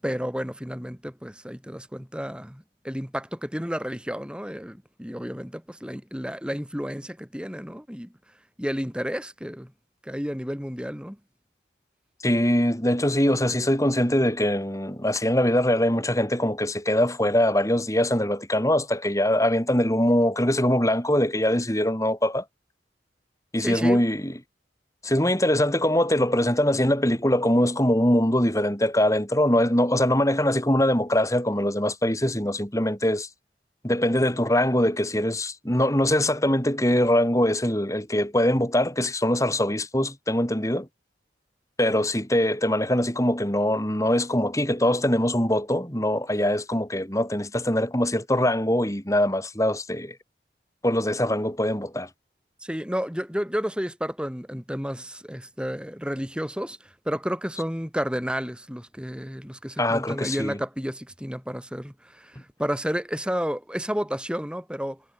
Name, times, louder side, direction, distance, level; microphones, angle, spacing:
voice 1, 0.0-8.1 8.6-9.7 10.0-11.2 23.6-24.0 52.6-65.0, equal, 5° right, 6.8 m, -31 dB
voice 2, 12.2-22.4 23.5-24.3 25.0-33.3 33.8-40.9 41.8-50.2 50.8-52.1 59.8-60.6, left 1 dB, 20° left, 6.7 m, -22 dB
head